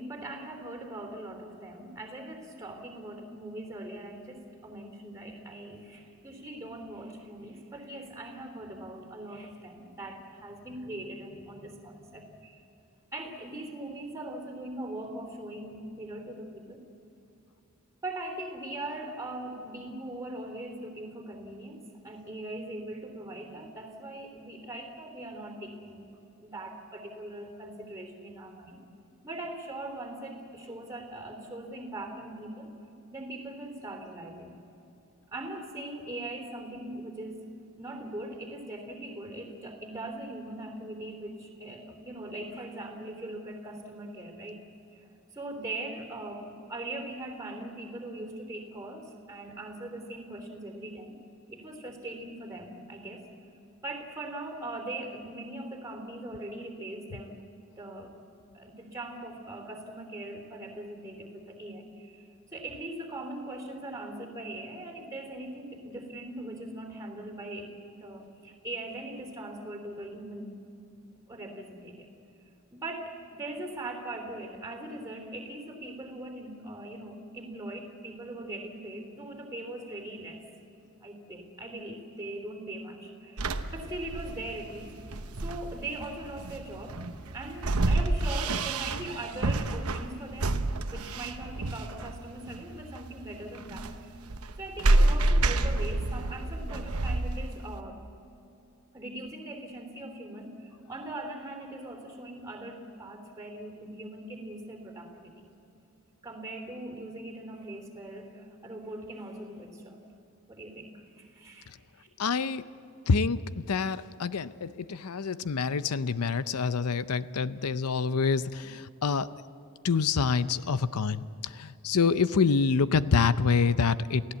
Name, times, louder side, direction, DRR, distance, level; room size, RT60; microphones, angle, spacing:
voice 1, 0.0-12.6 13.1-16.8 18.0-26.1 26.4-28.8 29.2-32.7 33.1-34.6 35.3-44.6 44.9-51.2 51.5-53.2 53.8-57.4 57.8-58.2 58.5-70.5 71.3-72.1 72.7-80.4 81.0-84.9 85.4-87.0 87.3-90.5 90.9-94.1 94.6-98.0 98.9-105.5 106.2-110.0 110.5-111.7 112.0-112.1, right 1 dB, 15° right, 3 dB, 3.2 m, -41 dB
sound 1, 83.4-97.8, right 2 dB, 80° right, 1.0 m, -29 dB
voice 2, 112.2-112.6 113.1-119.3 119.8-124.3, left 5 dB, 85° left, 15 dB, 0.6 m, -27 dB
29.0 x 16.5 x 8.3 m, 2.8 s
head